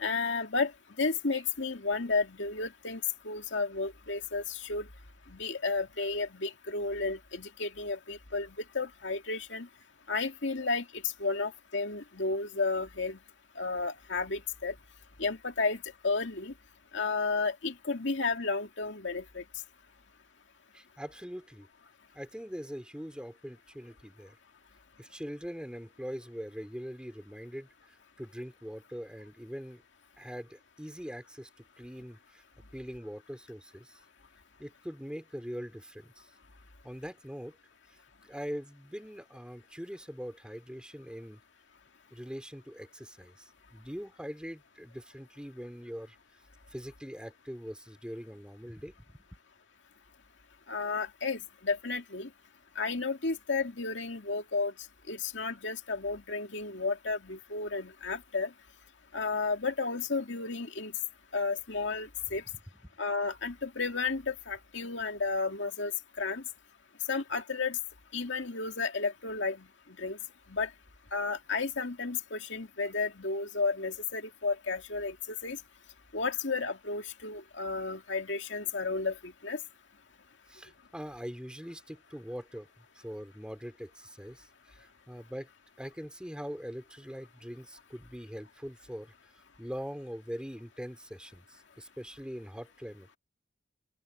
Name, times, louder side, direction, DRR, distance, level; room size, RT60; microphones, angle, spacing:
voice 1, 0.0-0.7 1.0-4.9 5.3-9.7 10.1-10.8 11.2-13.2 13.6-14.7 15.2-15.8 16.0-16.5 16.9-19.4 50.7-52.3 52.8-54.7 55.1-58.5 59.1-60.9 61.3-62.4 63.0-65.9 66.2-66.4 67.1-67.8 68.1-69.7 70.0-70.2 70.5-70.7 71.1-75.2 75.4-75.6 76.1-79.6, left 4 dB, 75° left, 2.3 m, -32 dB
voice 2, 20.7-21.7 22.1-24.4 25.0-29.8 30.2-32.4 32.7-34.0 34.6-36.3 36.8-37.6 38.2-41.5 42.1-46.2 46.7-49.3 62.4-63.0 80.5-85.5 85.8-93.1, equal, 5° right, 3.7 m, -42 dB
open air
head